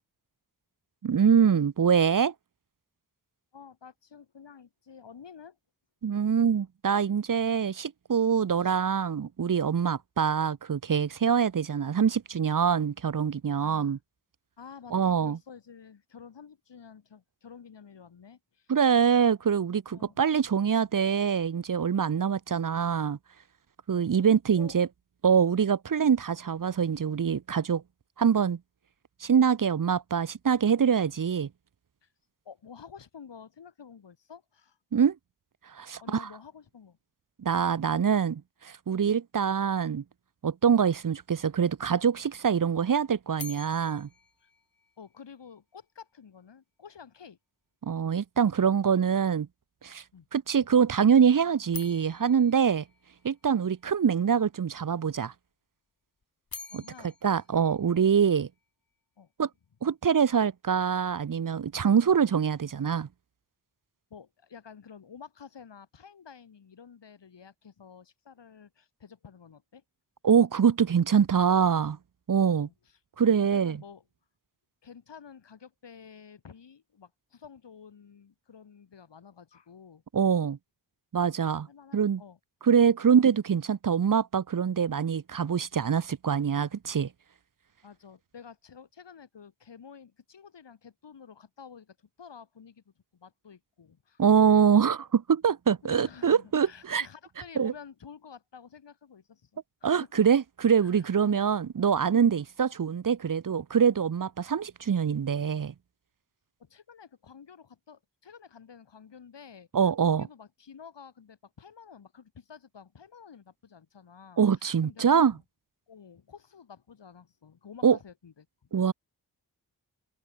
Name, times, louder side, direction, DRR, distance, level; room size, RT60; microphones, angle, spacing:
voice 1, 1.0-2.3 6.0-14.0 14.9-15.4 18.7-23.2 23.9-24.9 25.2-27.8 28.2-28.6 29.2-31.5 34.9-35.2 35.7-36.3 37.4-40.0 40.4-44.1 47.8-49.5 49.8-50.0 50.3-52.8 53.2-55.3 56.7-56.8 57.2-58.5 59.4-59.5 59.8-63.1 70.2-72.0 72.3-72.7 73.2-73.8 80.1-80.6 81.1-81.7 81.9-82.2 82.6-87.1 94.2-97.1 97.6-97.7 99.8-105.7 109.7-110.2 114.4-115.3 117.8-118.0 118.7-118.9, right 7 dB, 50° right, 0.9 m, -24 dB
voice 2, 3.5-5.6 8.5-8.7 13.6-14.0 14.6-18.7 19.9-20.2 24.5-24.8 32.0-32.1 32.5-34.8 36.0-37.0 39.0-39.2 44.4-44.5 45.0-47.4 50.1-50.3 50.6-50.7 56.7-57.2 59.2-59.3 64.1-69.8 72.5-72.7 73.4-74.0 74.8-80.0 81.7-82.4 87.8-94.2 95.8-100.1 100.8-101.5 102.3-102.4 106.6-115.4 115.9-118.5, left 6 dB, 75° left, 3.4 m, -50 dB
sound 1, 43.4-45.5 51.7-53.9 56.2-58.6, left 4 dB, 50° left, 4.0 m, -47 dB
open air
cardioid pair, 45°, 43 cm